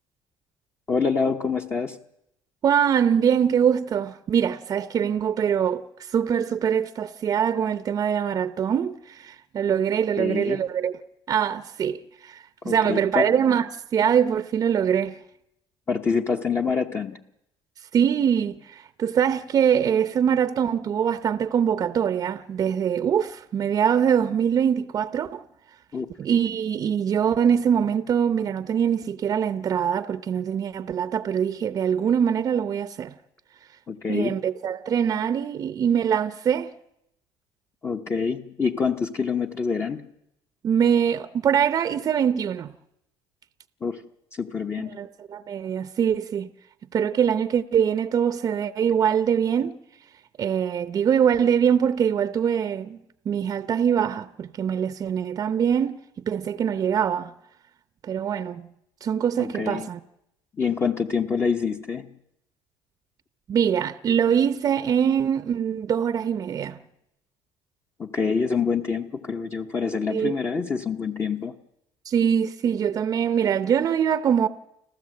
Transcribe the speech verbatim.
Hola Lau, ¿cómo estás? Juan, bien, qué gusto. Mira, sabes que vengo pero súper, súper extasiada con el tema de la maratón. Lo logré, lo logré, lo Sí, logré. Ah, sí. O sea, ok. me preparé Pa- demasiado y por fin lo logré. ¿Participaste en la maratón? Sí, tú sabes que ese maratón tuvo bastante convocatoria desde, uff, mediados de dos mil veinticuatro. Uf, Y, y yo en ese momento, mira, no tenía ni siquiera la entrada porque no tenía plata, pero dije, de alguna manera lo voy a hacer. ok, Mira, empecé a entrenar y, y me lancé. ok. ¿Y cuántos kilómetros eran? Me, por ahora hice veintiuno. Uf, súper Me bien. lancé la media, sí, sí. Espero que el año que viene todo se dé igual de bien. Eh, digo igual de bien porque igual tuve mis altas y bajas, porque me lesioné también y pensé que no llegaba. Pero bueno, son cosas Ok. que pasan. ¿Y en cuánto tiempo la hiciste? Mira, lo hice en mm, dos horas y media. Ok, es un buen tiempo, creo yo. Para ser la Sí, primera vez es un buen tiempo. sí, sí, yo también. Mira, yo no iba como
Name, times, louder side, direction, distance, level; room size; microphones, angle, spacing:
voice 1, 0.9-2.0 10.2-10.6 12.6-13.3 15.9-17.2 25.9-26.1 33.9-34.4 37.8-40.1 43.8-45.0 59.4-59.9 60.6-62.1 68.0-71.6, left 5 dB, 25° left, 1.0 m, -26 dB
voice 2, 2.6-10.9 11.3-15.2 17.9-25.4 26.2-33.1 34.1-36.7 40.6-42.7 44.9-46.5 46.9-49.8 50.4-53.0 53.3-56.0 56.2-57.3 58.0-58.7 59.0-60.0 63.5-66.8 70.1-70.4 72.0-74.5, right 8 dB, 40° right, 0.7 m, -23 dB
30.0 x 12.5 x 7.7 m
cardioid pair, 115°, 10 cm